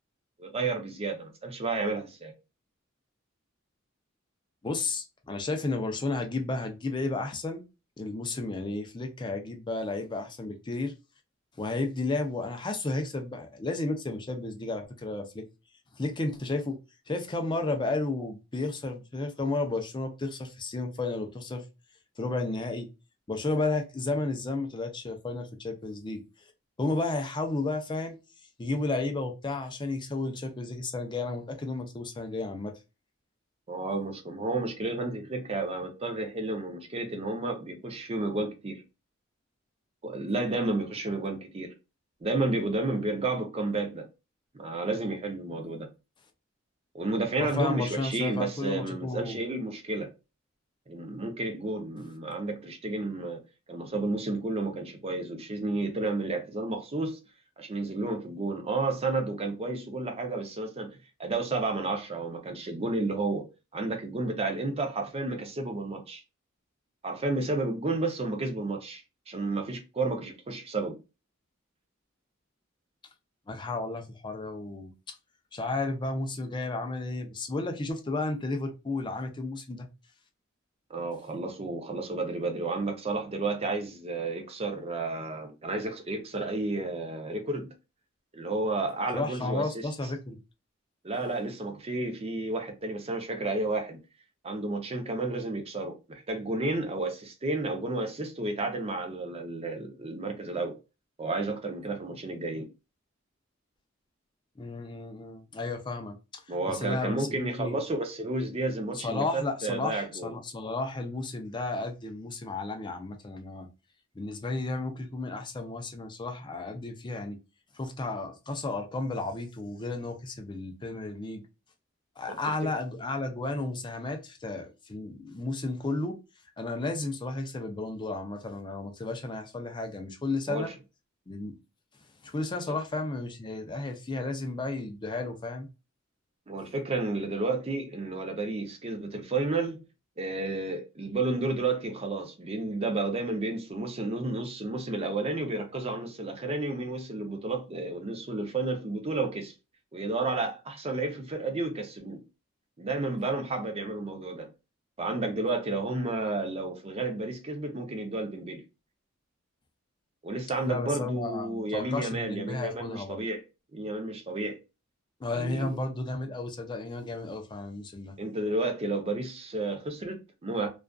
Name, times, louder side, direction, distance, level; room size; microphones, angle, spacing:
voice 1, 0.4-2.3 33.7-38.8 40.0-41.7 42.2-44.1 44.5-45.9 46.9-50.1 50.9-53.4 53.7-57.2 57.6-63.5 63.7-66.2 67.0-71.0 80.9-87.7 88.3-89.8 91.0-94.0 94.4-100.8 101.2-102.7 106.5-110.3 122.3-122.4 130.5-130.7 136.5-139.8 140.2-149.5 149.9-152.2 152.8-154.5 155.0-158.6 160.2-163.4 163.7-164.6 165.3-165.8 168.2-170.7, right 2 dB, 30° right, 0.5 m, -31 dB
voice 2, 4.6-7.6 8.0-10.9 11.6-15.4 16.0-16.8 17.1-21.7 22.2-22.9 23.3-26.2 26.8-28.2 28.6-32.7 47.4-49.4 73.5-75.1 75.5-79.9 89.1-90.4 104.6-106.2 106.7-107.8 108.9-113.7 114.2-117.4 117.7-121.4 122.2-126.2 126.6-130.7 131.3-131.5 132.2-135.7 160.7-163.2 165.2-168.2, left 2 dB, 25° left, 0.4 m, -33 dB
2.4 x 2.3 x 2.2 m
head